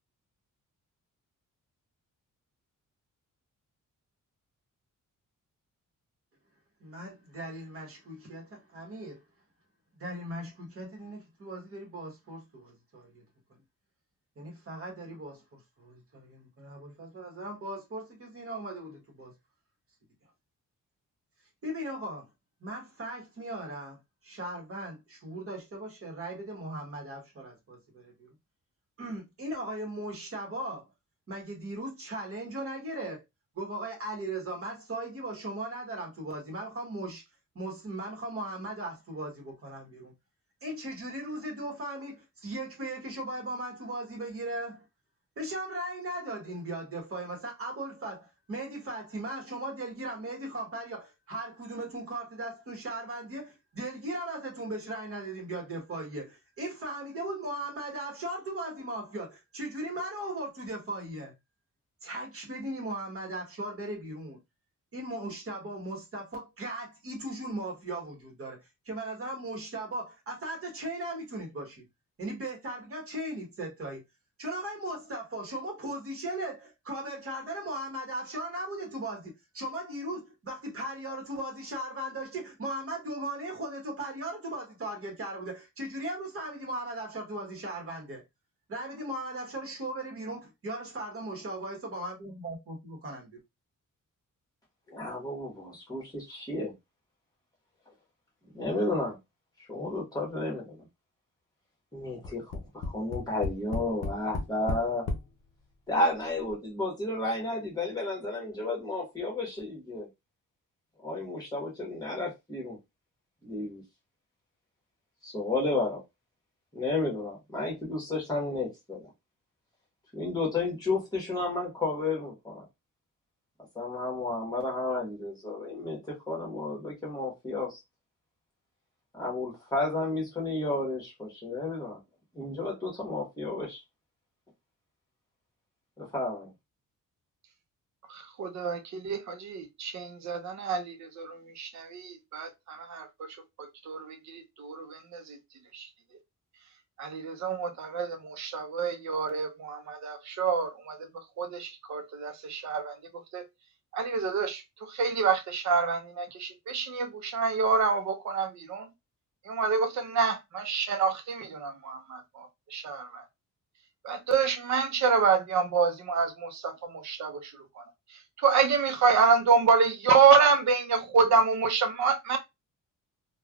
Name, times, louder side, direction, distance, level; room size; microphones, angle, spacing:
voice 1, 6.8-9.2 10.0-13.2 14.4-19.3 21.6-22.2 22.6-28.3 29.0-30.9 31.3-33.2 33.5-37.2 37.5-40.1 40.6-44.8 45.4-61.3 62.0-64.4 64.9-71.9 72.2-74.0 74.4-88.2 88.7-93.4, right 1 dB, 45° right, 1.1 m, -38 dB
voice 2, 94.9-96.7 98.5-99.2 99.7-100.9 101.9-102.4 102.7-105.1 105.9-110.1 111.0-112.8 113.4-113.8 115.2-116.0 116.7-119.0 120.1-122.6 123.7-127.8 129.1-132.0 132.3-133.8 136.0-136.5, left 2 dB, 10° left, 1.1 m, -32 dB
Tap, 102.2-105.3 106.1-106.2 106.5-106.6, left 3 dB, 50° left, 0.6 m, -34 dB
voice 3, 138.4-143.1 143.9-145.4 145.7-145.9 147.0-151.0 151.4-152.9 153.3-153.4 153.9-154.6 154.9-158.8 159.5-163.2 164.0-167.5 168.4-172.4, right 5 dB, 60° right, 0.6 m, -27 dB
3.2 x 2.2 x 2.3 m
wide cardioid pair, 170°, 32 cm